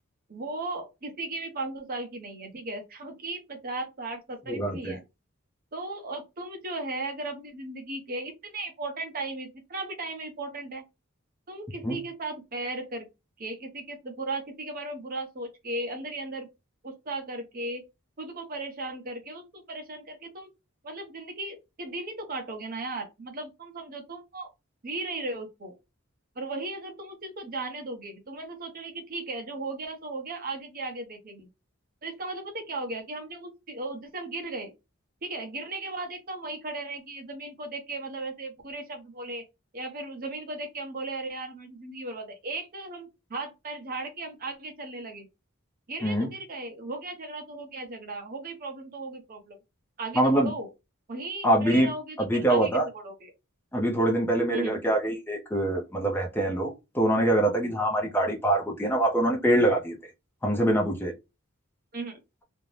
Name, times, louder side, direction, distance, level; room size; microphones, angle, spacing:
voice 1, 0.3-5.0 5.7-10.8 11.5-13.1 13.4-16.5 16.8-17.8 18.2-20.5 20.8-24.5 24.8-25.7 26.4-31.5 32.0-34.7 35.2-39.4 39.7-45.3 45.9-49.6 50.0-50.7 51.1-53.3 54.5-54.8 61.9-62.2, right 2 dB, 45° right, 0.8 m, -36 dB
voice 2, 4.5-5.0 11.8-12.0 46.0-46.3 50.2-50.5 51.4-51.9 52.3-52.9 53.7-60.0 60.4-61.1, right 1 dB, 10° left, 0.6 m, -24 dB
2.6 x 2.1 x 3.1 m
head